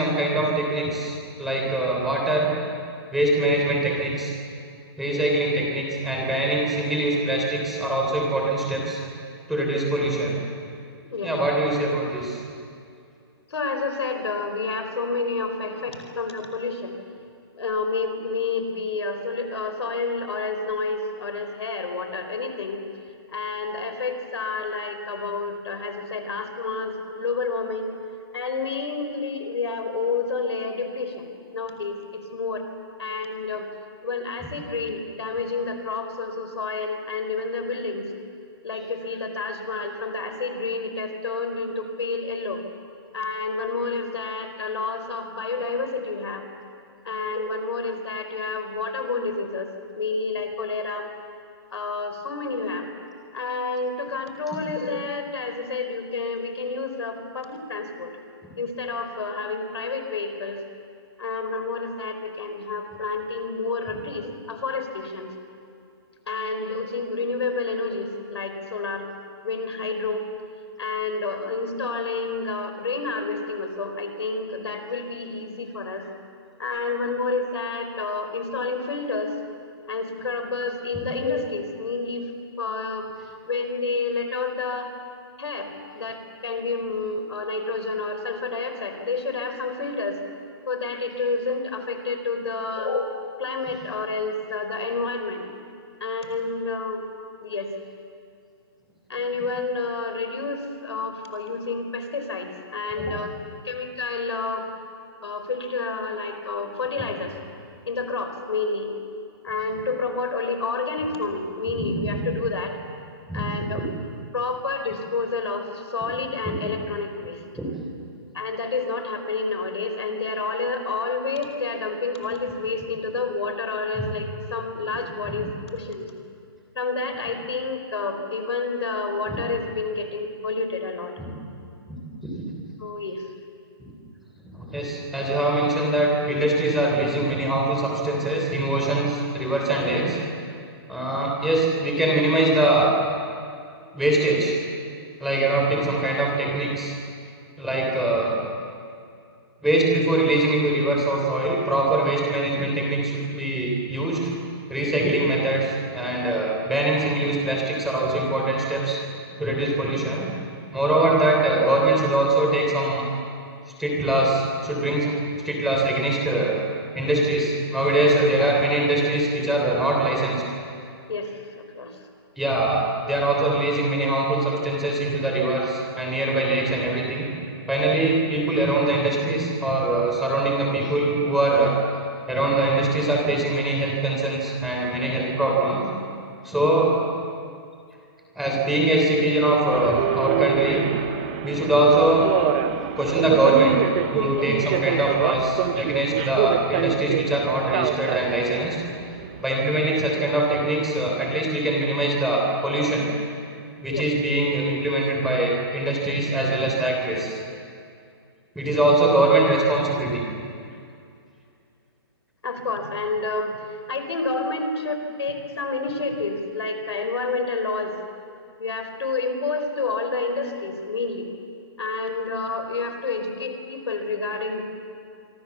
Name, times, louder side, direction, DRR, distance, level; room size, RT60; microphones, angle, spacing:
voice 1, 0.0-2.5 3.1-4.4 5.0-9.0 9.5-10.4 11.2-12.4 103.0-103.1 111.8-112.2 113.3-113.5 117.5-117.7 123.9-124.1 125.2-125.3 129.3-129.4 131.2-131.3 131.9-132.4 133.8-133.9 134.5-140.2 140.9-142.9 143.9-144.6 145.2-147.0 147.6-148.4 149.6-154.3 154.7-159.0 159.4-160.3 160.7-163.1 163.8-166.6 166.9-170.4 172.4-177.3 177.7-181.8 182.3-185.9 186.4-187.0 188.3-190.9 191.4-192.3 192.9-193.8 194.1-198.8 199.4-203.1 203.8-207.4 208.5-210.2, right 2 dB, ahead, -3 dB, 3.3 m, -22 dB
voice 2, 13.5-17.0 17.5-22.8 23.3-27.9 28.3-32.7 33.0-33.7 34.0-38.1 38.6-42.6 43.1-46.5 47.0-51.1 51.7-52.9 53.3-58.1 58.6-60.6 61.2-65.3 66.3-69.1 69.4-70.3 70.8-76.1 76.6-79.3 79.9-82.3 82.6-83.1 83.5-84.9 85.4-90.2 90.7-93.0 93.4-95.4 96.0-97.1 97.4-97.7 99.1-103.3 103.6-104.7 105.2-107.3 107.8-108.9 109.4-112.8 113.3-113.8 114.3-117.4 118.3-126.1 126.7-131.1 132.8-133.3 165.0-165.1 171.1-172.0 194.3-194.5 203.9-204.1 212.4-218.0 218.6-221.3 221.8-224.6, left 4 dB, 80° left, 6 dB, 4.7 m, -29 dB
Subway metro underground, 189.7-199.4, right 10 dB, 20° right, 0.7 m, -26 dB
25.5 x 25.0 x 7.2 m, 2.4 s
hypercardioid pair, 165°, 14 cm